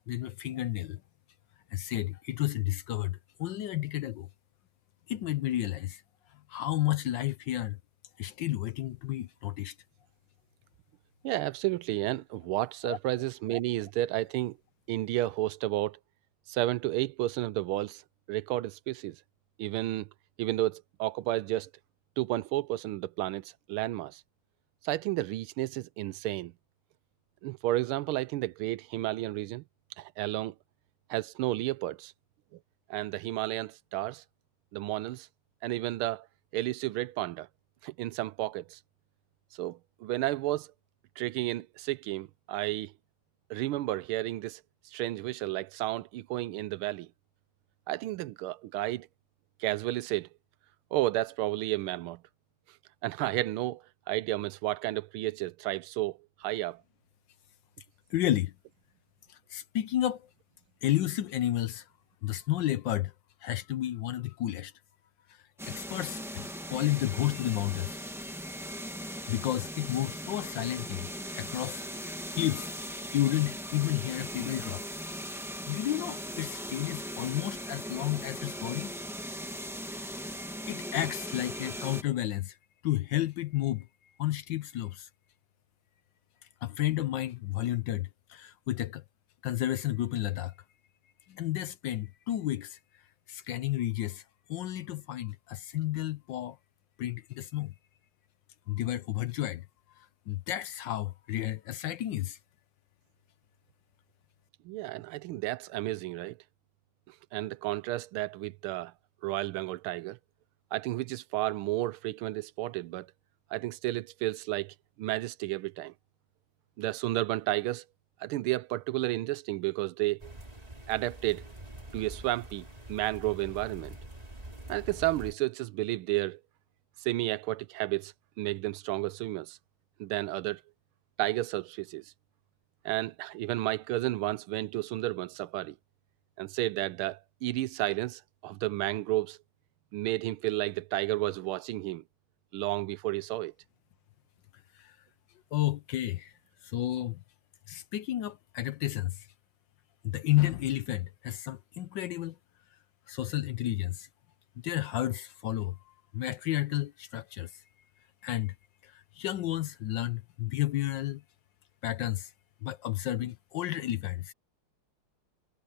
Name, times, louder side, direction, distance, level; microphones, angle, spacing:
voice 1, 0.1-1.0 1.7-4.3 5.1-6.0 6.5-7.8 8.2-9.7 12.8-13.0 58.1-58.5 59.3-60.3 60.8-61.9 62.2-63.1 63.4-64.7 65.6-68.4 69.3-71.1 71.3-72.7 73.1-74.8 75.7-79.0 80.7-82.6 82.8-83.9 84.2-85.1 86.6-89.0 89.4-90.5 91.3-92.8 93.3-94.2 94.5-96.6 97.0-97.7 98.7-99.7 100.0-102.4 144.8-144.9 145.5-146.3 146.6-147.2 147.7-149.3 150.0-152.3 153.1-154.1 154.6-155.8 156.1-157.5 158.2-158.5 158.8-161.2 161.8-162.3 162.6-164.3, left 14 dB, 70° left, 1.2 m, -32 dB
voice 2, 11.2-14.6 14.9-16.0 16.5-18.0 18.3-19.2 19.6-20.1 20.4-21.7 22.2-24.2 24.8-26.5 27.4-29.6 30.0-30.5 31.1-32.1 32.9-34.2 34.7-35.3 35.6-36.3 36.5-37.5 37.8-38.8 39.5-40.7 41.2-42.9 43.5-47.1 47.9-49.1 49.6-50.3 50.9-52.2 53.0-56.8 104.6-106.4 107.1-108.9 109.2-110.2 110.7-113.1 113.5-115.9 116.8-117.8 118.2-120.3 120.9-121.4 121.9-124.0 124.7-126.4 127.0-129.6 130.0-130.6 131.2-132.0 132.8-135.7 136.4-139.4 139.9-142.0 142.5-143.5, right 16 dB, 80° right, 1.5 m, -32 dB
sound 1, 65.6-82.0, equal, ahead, 1.7 m, -39 dB
sound 2, 120.2-125.3, right 1 dB, 15° right, 2.8 m, -45 dB
omnidirectional pair, 2.4 m